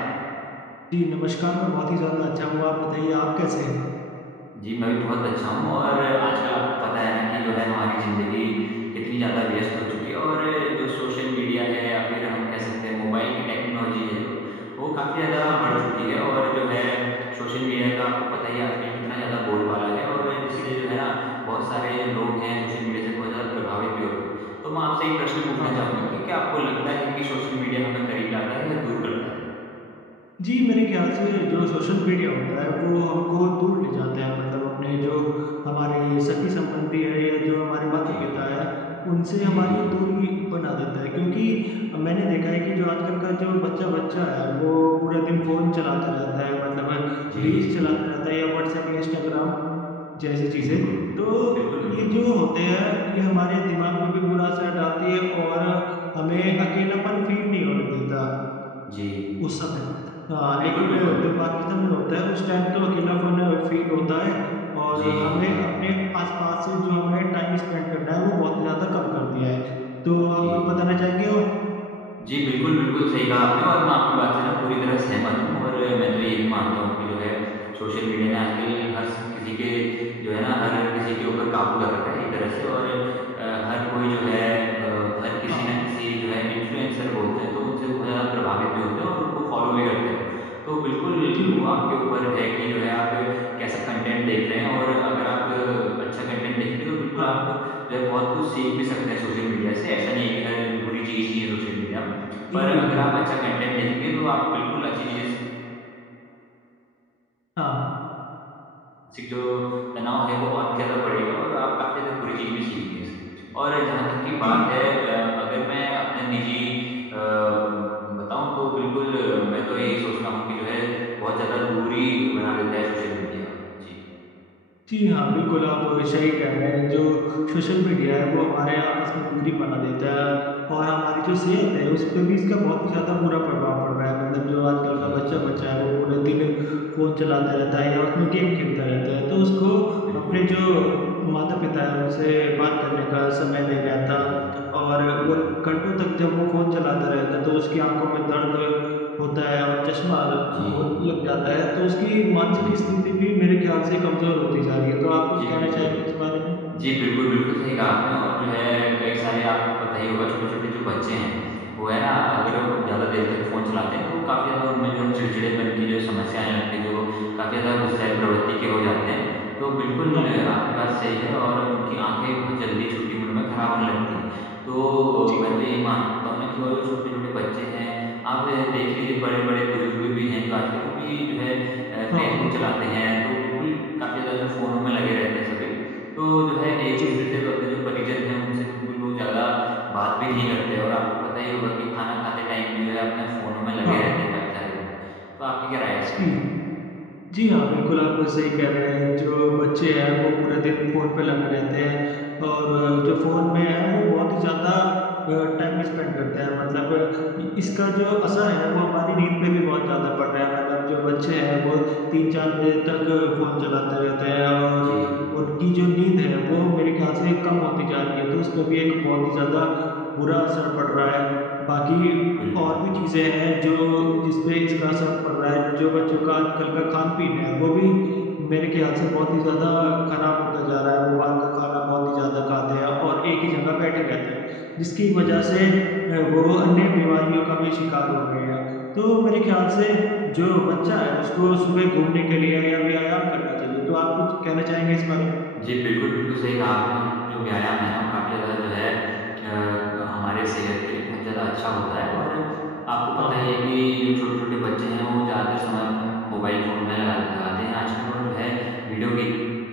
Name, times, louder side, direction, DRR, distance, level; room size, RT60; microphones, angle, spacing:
voice 1, 0.9-3.8 15.5-15.6 20.6-20.7 25.6-25.8 30.4-38.7 39.0-47.0 47.4-49.5 50.2-50.8 51.2-55.8 56.1-58.3 59.4-59.8 60.3-64.4 64.7-69.7 70.0-71.5 85.5-85.7 91.4-91.7 97.2-97.4 102.5-103.1 107.6-107.8 114.4-114.6 124.9-130.4 130.7-144.3 144.7-148.8 149.2-156.6 170.1-170.3 175.3-175.4 182.1-182.4 187.0-187.2 193.8-194.1 196.2-196.4 197.3-204.9 205.3-214.9 215.3-221.2 221.6-222.3 222.5-234.4 234.8-235.7 236.1-238.6 239.0-245.3 253.2-253.4, left 2 dB, 65° left, 0 dB, 0.3 m, -22 dB
voice 2, 4.5-17.0 17.3-29.3 38.1-38.3 39.5-39.9 47.3-47.7 50.6-51.0 51.5-52.1 58.9-59.2 60.6-61.1 64.9-65.5 70.4-70.6 72.2-77.4 77.7-105.3 109.1-113.1 113.5-123.5 123.8-124.0 135.0-135.5 140.1-140.4 144.2-144.4 145.2-145.4 150.5-150.9 152.6-152.8 155.4-155.9 156.8-185.7 186.2-196.3 214.8-215.1 222.4-222.6 235.2-235.3 245.6-252.4 252.9-259.2, equal, 10° left, -7 dB, 0.5 m, -24 dB
3.8 x 3.5 x 2.3 m, 3.0 s
head